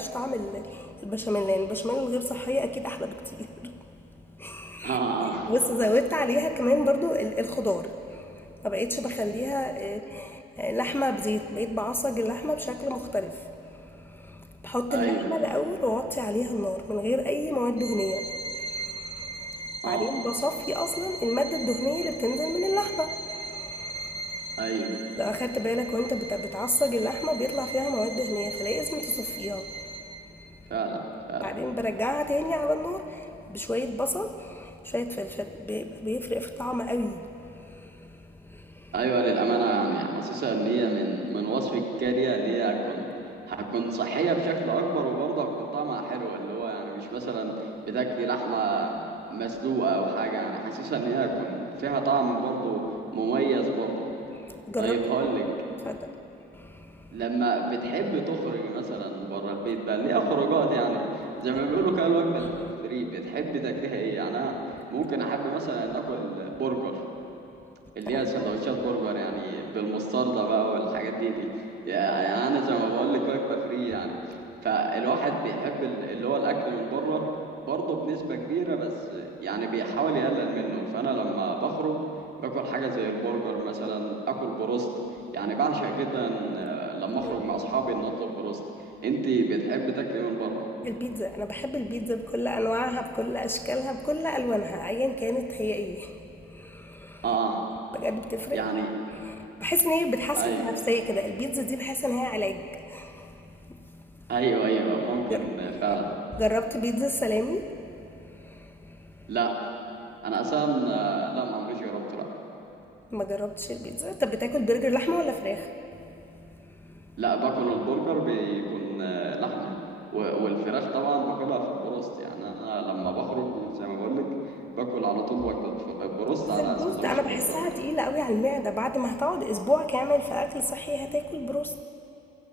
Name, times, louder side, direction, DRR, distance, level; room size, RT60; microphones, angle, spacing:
voice 1, 0.0-3.8 4.4-5.0 5.5-24.6 25.2-30.0 30.3-30.6 31.4-38.9 54.7-55.0 55.8-56.1 56.5-57.2 61.7-61.8 68.4-68.5 87.2-87.6 90.8-97.3 97.9-98.6 99.1-103.8 104.1-104.2 105.3-105.7 106.4-107.8 108.2-109.3 113.1-115.7 116.3-116.5 116.8-116.9 126.6-131.8, left 1 dB, 10° left, 6 dB, 1.4 m, -29 dB
voice 2, 4.8-5.5 14.9-15.3 19.8-20.1 24.6-24.9 30.7-31.0 31.3-31.5 38.9-43.1 43.5-49.0 49.3-52.8 53.1-54.0 54.8-55.5 57.1-62.5 62.8-64.6 64.9-67.0 68.0-74.1 74.6-77.2 77.6-82.0 82.4-84.9 85.3-88.6 89.0-90.6 97.2-97.6 98.5-98.9 100.4-100.6 104.3-106.1 109.3-109.7 110.2-112.3 117.2-119.7 120.1-124.3 124.8-127.6, right 4 dB, 55° right, 1 dB, 4.1 m, -28 dB
Bowed string instrument, 17.8-30.3, right 2 dB, 30° right, 4.5 m, -38 dB
29.5 x 16.0 x 10.0 m, 2.9 s
cardioid pair, 90°, 20 cm